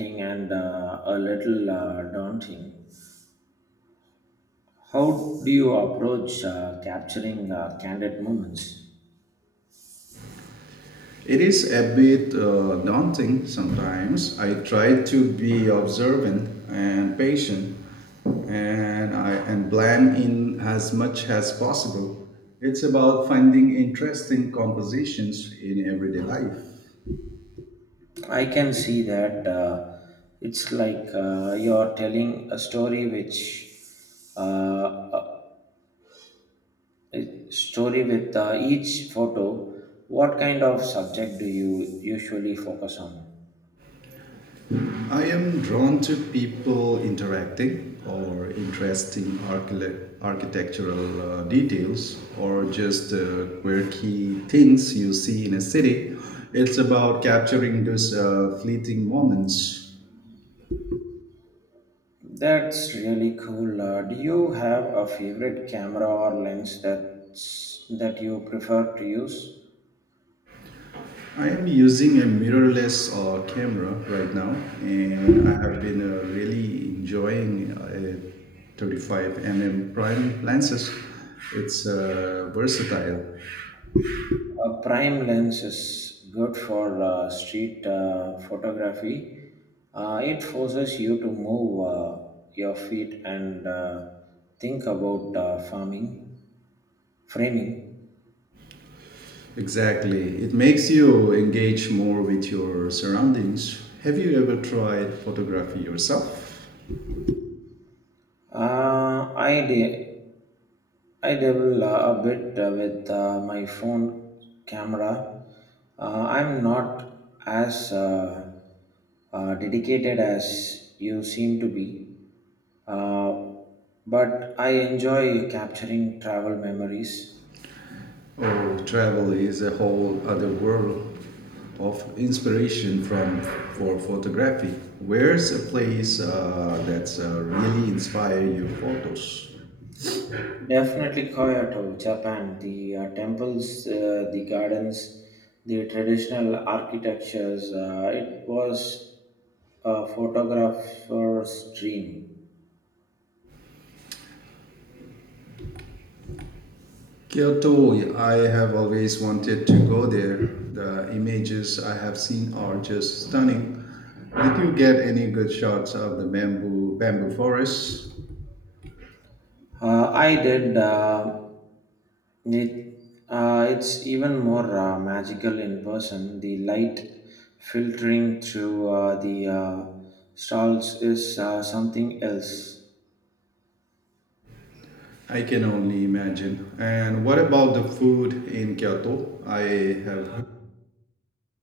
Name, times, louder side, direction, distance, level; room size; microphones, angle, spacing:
voice 1, 0.0-2.7 4.9-8.8 28.2-29.9 30.4-33.6 34.4-35.3 36.1-36.3 37.1-39.6 40.1-43.3 60.2-60.4 62.2-67.1 67.4-69.5 75.3-75.7 84.6-89.3 89.9-92.2 92.5-94.0 94.6-96.1 97.3-97.8 108.5-110.0 111.2-114.2 114.7-115.2 116.0-116.9 117.4-118.5 119.3-121.9 122.9-123.5 124.1-127.3 133.8-133.9 140.6-145.1 145.7-149.0 149.8-152.2 169.8-171.3 172.4-172.8 173.3-177.0 177.3-179.9 180.4-182.8, right 1 dB, 15° right, 2.2 m, -25 dB
voice 2, 10.1-22.2 22.6-26.6 27.1-27.2 44.0-59.9 60.7-61.0 70.5-78.3 78.8-84.4 98.7-107.4 127.5-140.7 153.9-154.5 154.9-155.2 155.5-156.5 156.9-157.0 157.3-168.3 169.0-169.1 184.8-190.4, right 1 dB, 50° right, 1.7 m, -23 dB
25.0 x 21.0 x 5.3 m
head